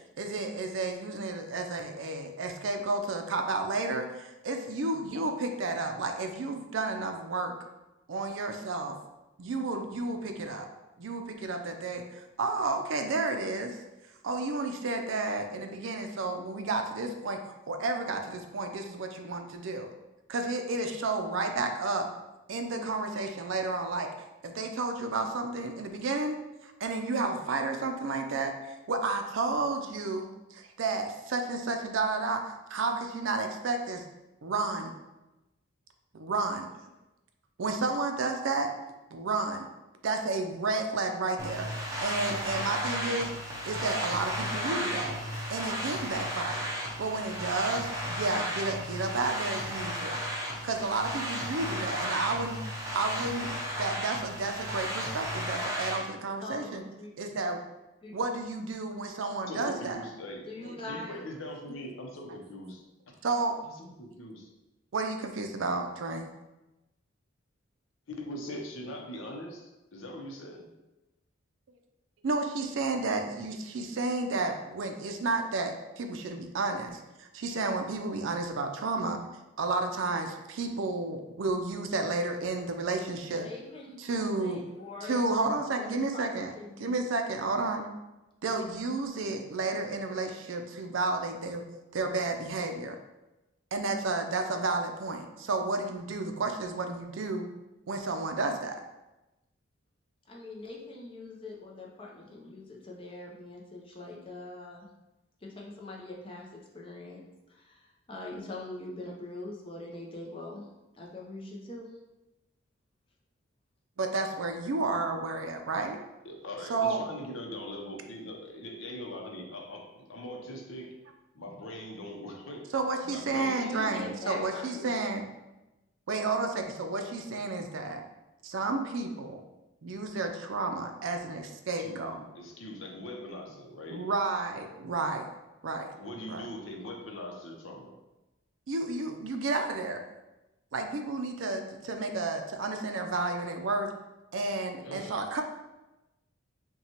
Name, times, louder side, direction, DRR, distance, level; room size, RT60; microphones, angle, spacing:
voice 1, 0.2-7.5 8.1-9.0 9.4-10.7 11.0-13.8 14.2-19.9 20.3-22.1 22.5-24.1 24.4-26.4 26.6-34.1 34.4-34.9 36.1-36.7 37.6-38.7 39.1-39.7 40.0-41.7 42.0-43.3 43.6-45.1 45.5-46.7 47.0-50.2 50.6-52.6 52.9-53.5 53.8-56.8 57.2-57.6 58.1-60.0 60.6-60.8 63.2-63.6 64.9-66.3 72.2-79.2 79.6-83.5 84.0-84.6 85.0-87.9 88.4-91.6 91.9-93.0 93.7-97.5 97.9-98.8 114.0-116.0 116.7-117.0 122.7-125.3 126.1-128.0 128.4-129.4 129.8-132.2 133.9-135.2 135.6-135.9 136.3-136.4 138.7-140.0 140.7-143.9 144.3-145.4, right 3 dB, 75° right, 5 dB, 0.4 m, -31 dB
sound 1, 41.4-56.0, equal, 15° right, 0.6 m, -34 dB
voice 2, 56.4-57.1 58.0-58.1 60.5-61.3 83.1-85.5 85.7-87.0 88.5-88.6 100.3-104.9 105.4-107.2 107.5-110.7 110.9-111.9 123.4-124.8, left 2 dB, 25° left, -2 dB, 0.6 m, -43 dB
voice 3, 59.2-63.2 63.6-64.5 68.1-70.7 116.2-120.9 121.3-122.7 123.0-123.9 124.7-124.9 131.8-134.0 136.0-138.0 144.8-145.2, left 1 dB, 80° left, 1 dB, 0.7 m, -42 dB
5.7 x 2.3 x 2.9 m, 1.0 s
head